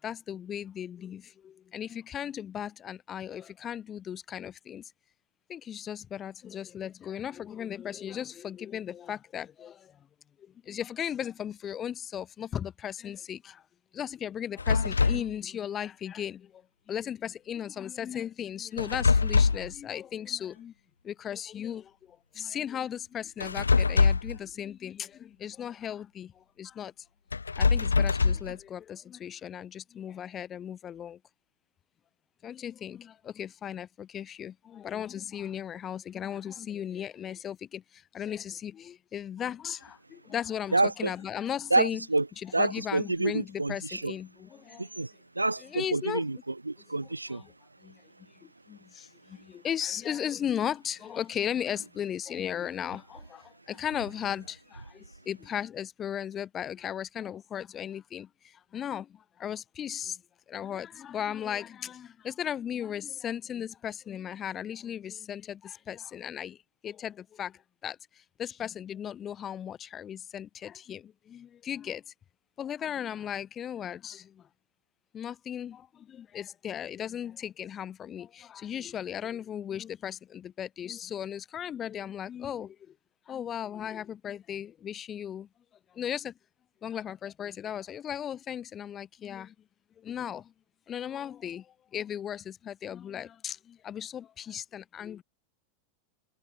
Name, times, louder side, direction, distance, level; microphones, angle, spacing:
voice 1, 0.0-4.9 5.5-10.1 10.4-13.6 13.9-20.7 21.0-26.9 27.6-31.2 32.4-42.0 42.4-44.9 45.6-46.2 47.3-47.5 47.8-48.0 48.4-60.2 60.5-66.6 66.8-72.0 72.6-74.5 75.1-82.8 83.3-85.5 85.9-86.3 86.8-89.5 90.0-90.5 90.9-95.2, left 9 dB, 25° left, 1.7 m, -37 dB
sound 1, 14.6-15.3 18.8-19.7 23.4-24.4 27.3-28.5, left 4 dB, 75° left, 0.8 m, -24 dB
voice 2, 40.7-41.1 41.7-42.3 42.5-44.1 44.8-47.4, right 2 dB, 85° right, 0.7 m, -28 dB
figure-of-eight pair, 90°, 0 cm